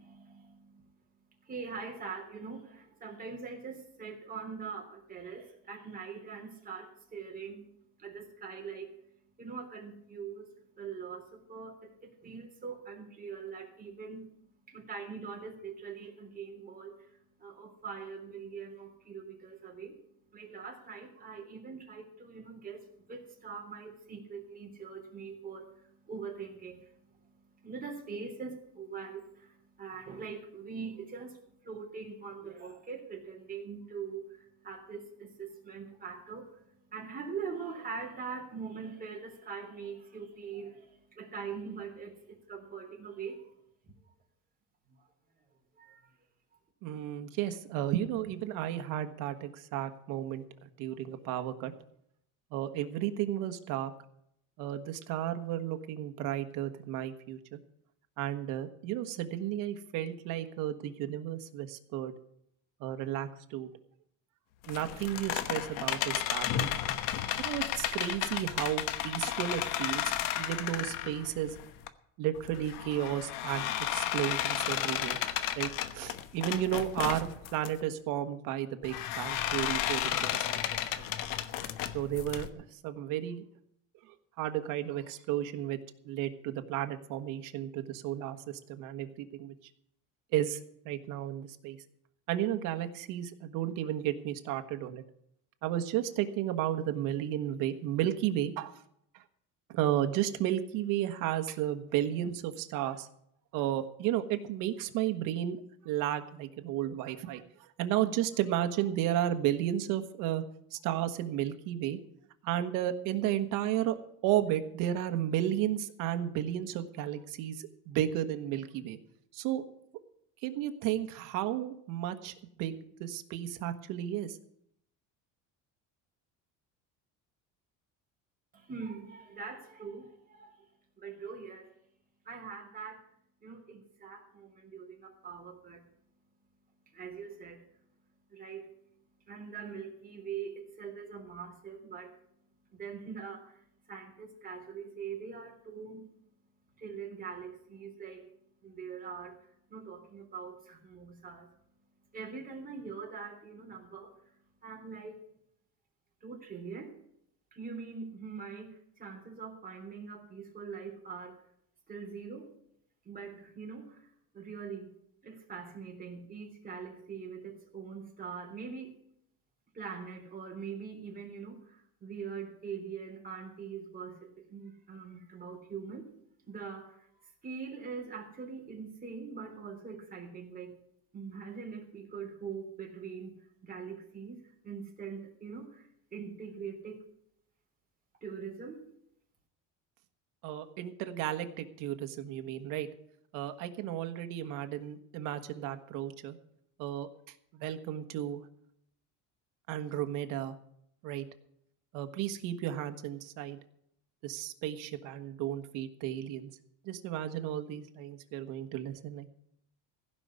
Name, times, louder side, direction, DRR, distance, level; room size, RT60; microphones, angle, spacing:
voice 1, 0.0-43.5 43.8-44.1 45.0-45.1 45.7-46.1 128.5-130.7 131.0-131.7 132.2-133.0 133.4-155.2 156.2-156.9 157.5-161.4 161.9-162.5 163.0-164.1 164.3-164.9 165.2-169.0 169.7-176.1 176.4-177.1 177.4-180.8 181.1-187.0 188.2-188.9, right 6 dB, 25° right, 1 dB, 3.4 m, -43 dB
voice 2, 46.8-51.7 52.5-53.9 54.6-57.6 58.2-62.1 62.8-63.7 64.7-66.8 67.4-70.0 70.3-71.5 72.2-75.2 75.5-81.1 81.9-83.4 84.1-85.8 86.0-89.5 90.3-90.6 90.8-91.8 92.3-95.0 95.6-98.7 99.1-99.2 99.7-103.1 103.5-110.4 110.7-112.0 112.4-114.0 114.2-119.0 119.3-119.6 120.4-122.3 122.6-122.7 123.0-124.4 190.4-192.9 193.3-196.4 196.8-197.1 197.5-198.4 199.7-200.6 201.0-201.3 201.9-203.6 204.2-206.5 206.8-209.3, right 12 dB, 70° right, 7 dB, 1.3 m, -33 dB
sound 1, 64.6-71.9 72.4-77.7 78.8-82.5, left 11 dB, 75° left, 1.1 m, -33 dB
16.0 x 5.5 x 9.6 m, 0.72 s
cardioid pair, 140°, 33 cm